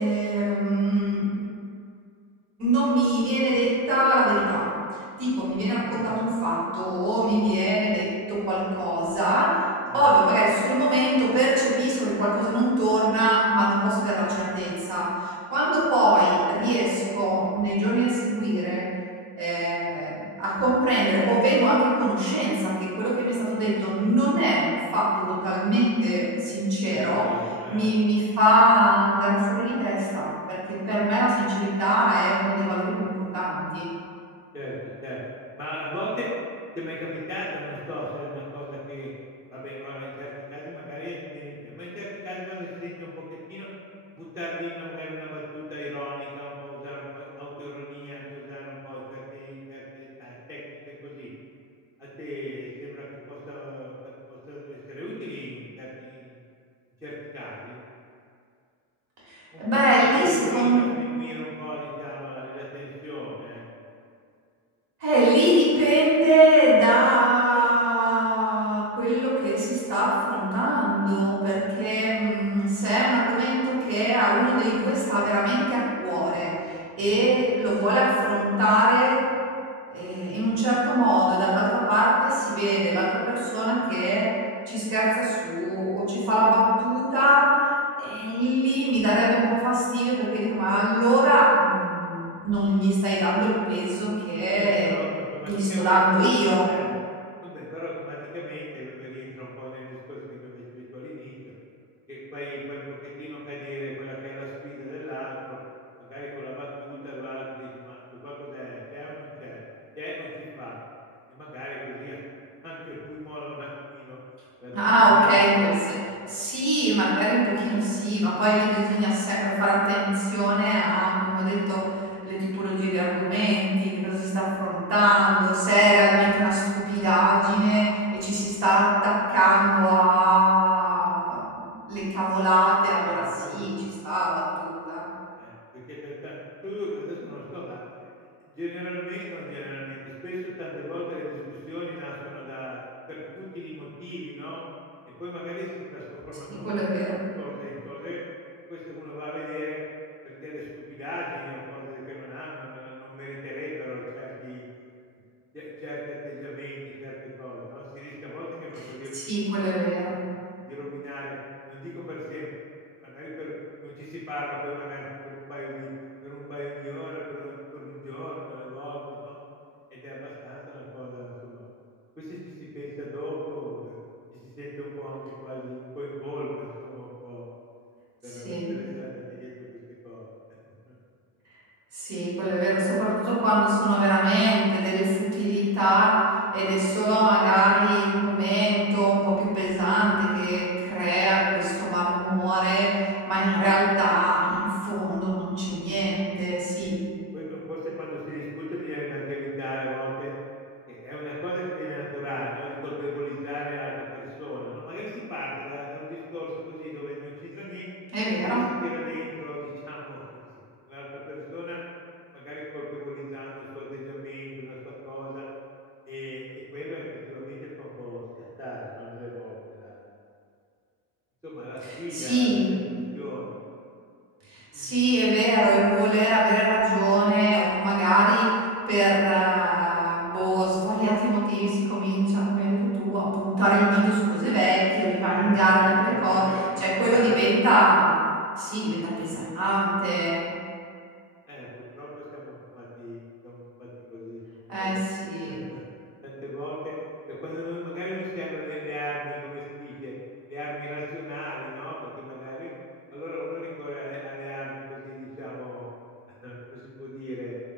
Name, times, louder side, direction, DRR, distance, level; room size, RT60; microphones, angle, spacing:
voice 1, 0.0-1.5 2.6-4.7 5.2-9.6 9.9-18.9 19.4-27.3 27.7-33.9 59.3-60.8 65.0-79.2 79.9-84.3 84.7-94.9 95.5-96.7 114.7-135.1 146.6-147.2 159.1-160.2 178.4-178.7 181.9-186.3 186.5-197.0 208.1-208.6 222.1-222.7 224.5-228.5 228.9-236.4 236.8-238.1 238.6-240.5 244.7-245.5, right 1 dB, 60° right, -7 dB, 1.2 m, -22 dB
voice 2, 26.9-27.8 34.5-34.7 35.0-35.2 35.6-36.3 36.7-39.1 39.5-43.7 44.1-50.6 50.9-51.3 52.0-56.4 57.0-57.8 59.5-63.8 76.9-77.3 94.5-96.0 96.6-96.9 97.4-101.3 102.1-105.6 106.1-109.6 110.0-110.7 111.3-112.2 112.6-114.2 114.6-115.4 133.0-133.8 135.4-142.8 143.1-144.6 145.2-146.6 147.3-148.2 148.7-149.8 150.2-154.6 155.5-159.1 160.6-161.4 161.7-162.5 163.0-163.5 163.8-165.9 166.2-169.4 169.9-171.7 172.2-173.9 174.3-177.4 178.2-179.8 180.0-180.3 180.9-181.0 197.3-200.3 200.9-207.9 208.5-210.4 210.9-211.8 212.3-215.4 216.1-218.2 218.6-220.0 221.4-223.6 224.7-225.0 235.2-237.5 241.5-245.0 245.5-245.8 246.2-247.0 247.3-250.1 250.5-252.7 253.1-255.8 256.4-257.5, equal, 5° right, -10 dB, 0.6 m, -37 dB
3.3 x 2.2 x 2.3 m, 2.2 s
supercardioid pair, 95°, 44 cm